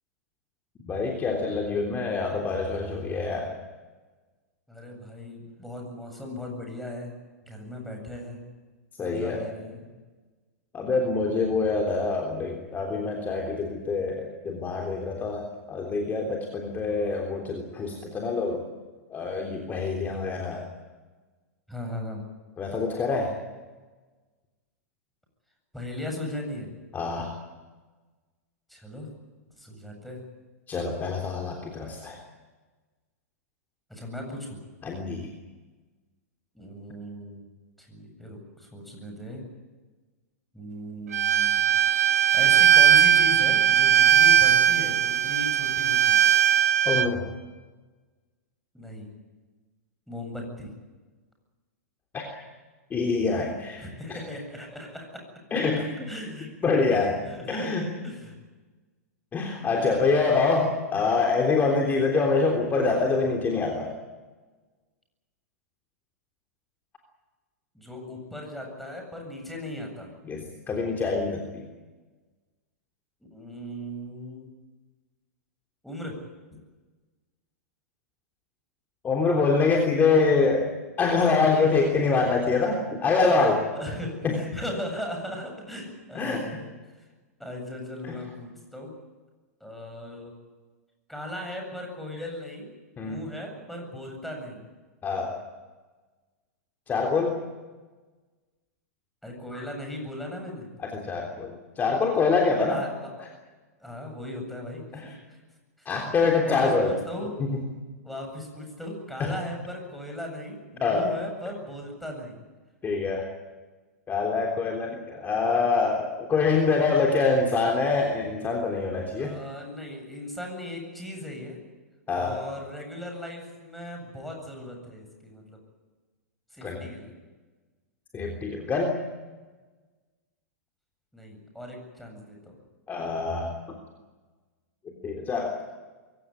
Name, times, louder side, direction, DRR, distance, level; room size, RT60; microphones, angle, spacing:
voice 1, 0.8-3.5 9.0-9.4 10.7-18.6 19.1-20.6 22.6-23.3 26.9-27.3 30.7-32.2 34.8-35.3 46.8-47.2 52.1-52.2 52.9-54.2 55.5-55.9 56.6-57.2 57.5-57.9 59.3-63.9 70.2-71.6 79.0-80.7 81.0-83.6 84.2-84.4 86.1-86.5 88.0-88.1 93.0-93.2 95.0-95.4 96.9-97.3 100.8-102.8 104.9-105.1 105.9-106.9 107.4-107.6 109.2-109.4 110.8-111.1 112.8-113.3 114.1-119.4 122.1-122.3 126.6-126.8 128.1-129.0 132.9-133.5 135.0-135.6, left 4 dB, 20° left, 1 dB, 3.5 m, -25 dB
voice 2, 4.7-8.4 9.0-9.9 21.7-22.2 25.7-26.7 28.7-29.1 29.6-30.2 33.9-34.6 36.5-37.4 37.8-39.4 40.5-46.3 48.7-49.1 50.1-50.7 53.8-55.3 55.5-56.5 57.2-57.8 58.0-58.4 59.7-59.9 67.7-70.1 73.3-74.5 75.8-76.2 83.7-86.7 86.9-87.1 87.4-88.9 89.6-90.3 91.1-92.7 93.0-94.6 99.2-100.7 102.7-103.3 103.8-105.4 105.8-105.9 106.4-107.4 108.0-112.4 119.2-121.6 122.1-125.6 126.5-127.1 131.1-132.6, left 1 dB, ahead, 2 dB, 7.9 m, -38 dB
Bowed string instrument, 41.1-47.1, right 9 dB, 75° right, 1.9 m, -19 dB
23.0 x 17.0 x 9.9 m, 1.3 s
hypercardioid pair, 115°, 8 cm